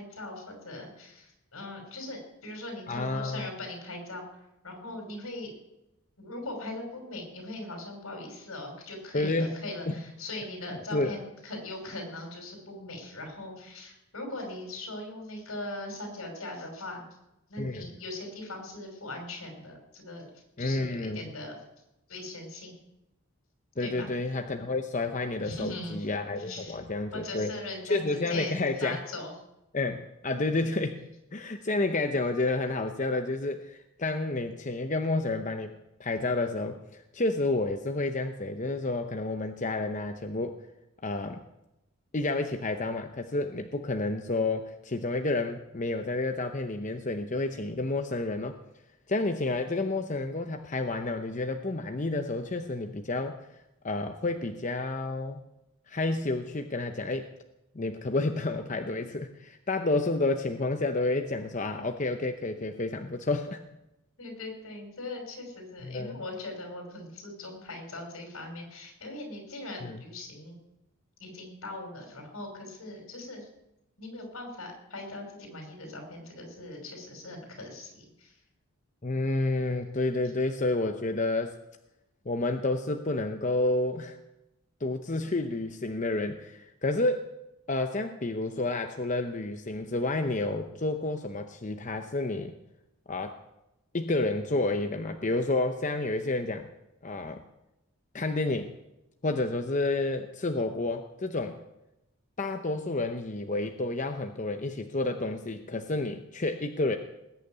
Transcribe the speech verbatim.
照或者呃，就是比如说你跟陌生人啊，帮你拍照，然后你会如果拍的不美，你会好像不好意思哦，就可以了，对，可以了，所以你的照是，片可有可能就是不美。然后如果你说用那个三脚架的话，那嗯你有些地方是不安全的，这个就是有一点嗯，的危险性，对吧？对对对，他可能会摔坏你的手机呀、还是什么这样子。或者是对，人家确实像你刚直接才讲，拿走，嗯啊，对对对，像你刚才讲，我觉得很好笑的，就是当你请一个陌生人帮你拍照的时候，确实我也是会这样子，就是说可能我们家人啊，全部呃一家一起拍照嘛，可是你不可能说其中一个人没有在这个照片里面，所以你就会请一个陌生人哦。这样你请来这个陌生人过后，他拍完了，你觉得不满意的时候，确实你比较呃会比较害羞去跟他讲，哎，你可不可以帮我拍多一次？大多数的情况下都会讲说啊，OK OK，可以可以，非常不错。对对对，这个确实是因为我嗯觉得我很注重拍照这一方面，因为你既然嗯旅行已经到了，然后可是就是你没有办法拍到自己满意的照片，这个是确实是很可惜。嗯，对对对，所以我觉得我们都是不能够独自去旅行的人。可是，呃，像比如说啦，除了旅行之外，你有做过什么其他是你啊、一个人做而已的吗？比如说，像有一些人讲啊、看电影，或者说是吃火锅这种，大多数人以为都要很多人一起做的东西，可是你却一个人。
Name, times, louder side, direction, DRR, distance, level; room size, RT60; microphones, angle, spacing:
voice 1, 0.0-5.5 6.2-17.0 17.5-20.3 20.6-21.6 22.1-22.7 23.8-24.1 25.4-26.1 26.5-26.8 27.1-29.3 64.2-70.6 71.2-73.5 74.0-78.3, left 2 dB, 80° left, 3 dB, 5.5 m, -40 dB
voice 2, 2.9-3.5 9.1-9.6 9.9-10.0 10.9-11.2 17.6-17.9 20.6-21.3 23.8-27.5 27.9-29.0 29.7-31.0 31.3-35.7 36.0-40.6 41.0-41.4 42.1-48.6 49.1-53.5 53.8-55.4 55.9-57.3 57.7-63.6 65.8-66.2 69.8-70.0 79.0-81.6 82.3-84.2 84.8-87.3 87.7-92.5 93.1-93.4 93.9-96.7 97.0-97.4 98.1-98.7 99.2-101.6 102.4-107.0, left 2 dB, 35° left, 6 dB, 0.7 m, -30 dB
19.5 x 6.7 x 9.2 m, 0.90 s
head